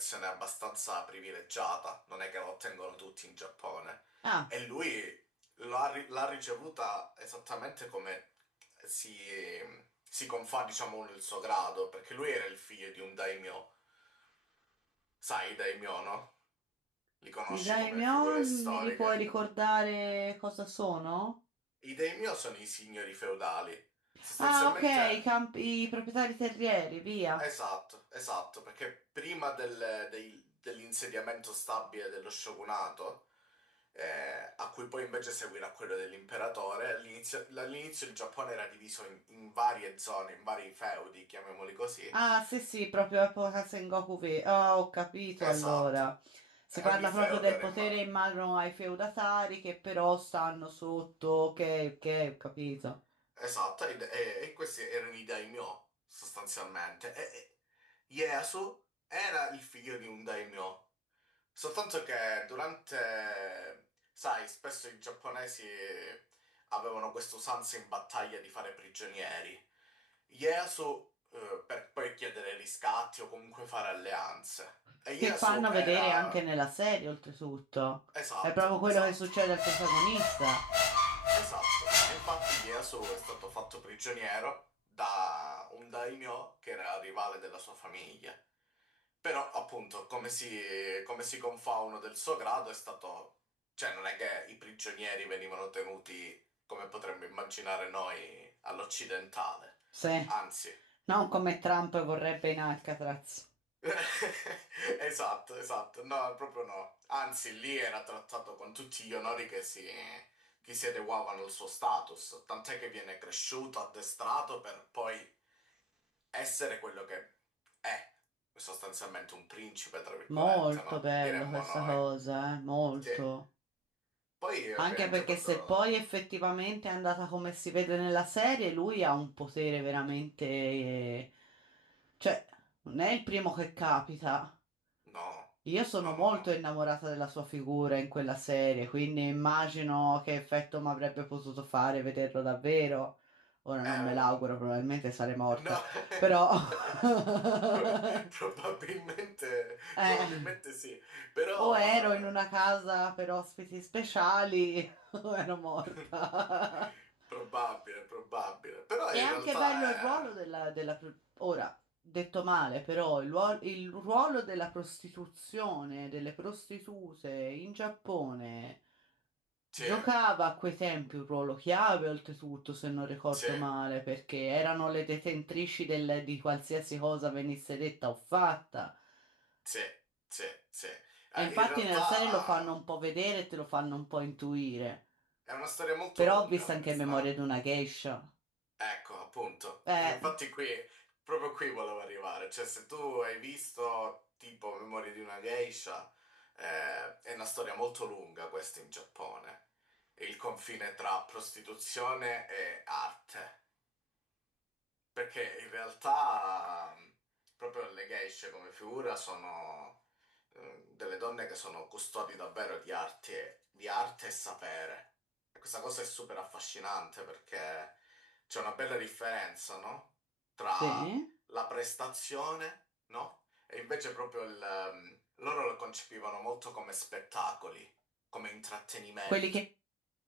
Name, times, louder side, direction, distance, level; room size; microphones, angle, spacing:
voice 1, 0.0-5.2 5.6-8.2 8.8-9.8 10.1-13.7 15.2-16.3 17.2-19.2 21.8-23.8 24.2-25.2 27.4-33.2 33.9-42.2 45.4-46.1 46.7-48.0 53.4-55.8 56.1-57.5 58.1-58.7 59.1-60.8 61.6-63.8 64.2-66.2 66.7-70.0 70.3-71.0 71.3-74.8 75.0-76.4 78.1-79.1 81.3-84.6 85.0-88.4 89.2-93.3 93.8-96.4 96.7-99.7 100.3-100.8 103.8-115.3 116.3-117.3 117.8-118.1 118.6-122.0 123.0-123.3 124.4-126.0 135.1-135.5 136.0-136.5 143.8-144.2 145.5-146.2 147.7-152.3 155.9-156.1 156.8-157.0 157.3-160.3 169.7-170.1 173.3-173.7 179.7-180.0 180.3-182.7 185.5-186.7 187.1-187.3 188.8-199.6 200.2-203.6 205.2-207.1 207.6-209.9 210.5-215.1 215.6-220.1 220.6-221.1 221.5-222.8 223.1-223.3 223.7-227.9 228.3-229.6, right 1 dB, 5° right, 0.9 m, -40 dB
voice 2, 17.5-21.3 24.2-27.4 42.1-52.9 75.2-78.0 78.4-80.6 99.9-100.3 101.1-103.4 120.3-123.4 124.8-131.5 132.2-132.4 132.9-134.5 135.7-143.1 143.7-145.8 146.2-148.2 150.0-150.5 151.6-155.8 156.1-156.9 159.1-161.1 161.4-161.7 162.1-168.7 169.8-178.9 181.4-185.0 186.2-188.2 189.9-190.2 220.8-221.2 229.3-229.6, right 3 dB, 30° right, 0.4 m, -33 dB
sound 1, 79.3-83.4, left 5 dB, 70° left, 0.6 m, -32 dB
2.8 x 2.2 x 2.4 m
cardioid pair, 95°, 17 cm